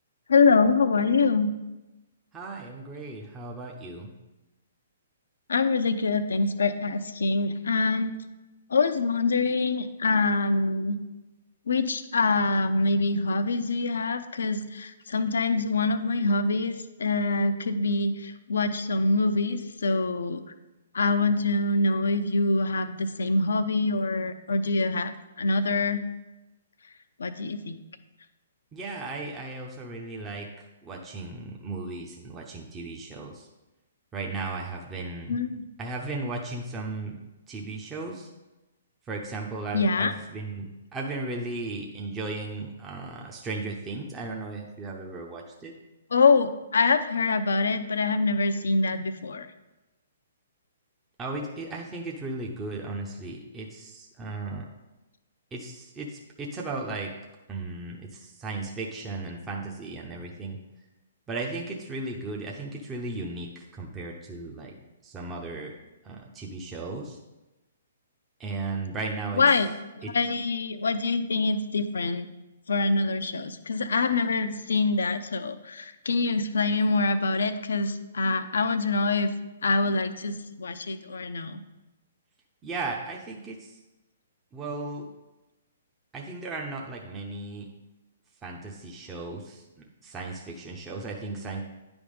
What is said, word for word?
Hello, how are you? Hi, I'm great. How about you? I'm really good, thanks for asking. And I was wondering, um, which uh, maybe hobbies do you have? Because sometimes one of my hobbies uh, could be watch some movies. So I want to know if you have the same hobby or or do you have another? What do you think? Yeah, I, I also really like watching movies and watching T V shows. Right now I have been Mhm. I have been watching some T V shows. For example, I've Yeah. I've been I've been really enjoying uh, Stranger Things. I don't know if you have ever watched it. Oh, I have heard about it, but I have never seen that before. Oh, it, it I think it's really good, honestly. It's uh it's it's it's about like um, it's science fiction and fantasy and everything, but I think it's really good. I think it's really unique compared to like some other uh, TV shows, and right now it's Why? it Why? Why do you think it's different for another shows? Because I've never seen that. So can you explain more about it? Because uh, I want to know if I would like to s- watch it or no. yeah, I think it's, well, I think there are not like many fantasy shows, science fiction shows. I think science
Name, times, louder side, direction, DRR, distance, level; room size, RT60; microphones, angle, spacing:
voice 1, 0.3-1.5 5.5-8.1 8.7-11.0 11.7-20.4 20.9-25.1 25.4-26.0 27.2-27.8 35.3-35.6 39.7-40.1 46.1-49.5 69.3-72.3 72.7-79.3 79.6-81.6, left 3 dB, 75° left, 10 dB, 0.5 m, -25 dB
voice 2, 2.3-4.1 28.7-30.5 30.8-33.5 34.1-35.4 35.8-37.2 37.5-38.3 39.1-45.7 51.2-54.6 55.5-57.1 57.5-60.6 61.3-64.7 65.0-65.7 66.0-67.2 68.4-69.4 70.0-70.1 82.6-83.8 84.5-85.1 86.1-87.7 88.4-89.6 90.0-91.6, right 3 dB, 20° right, -1 dB, 0.8 m, -36 dB
9.8 x 3.5 x 5.3 m, 1.0 s
figure-of-eight pair, 125°, 0 cm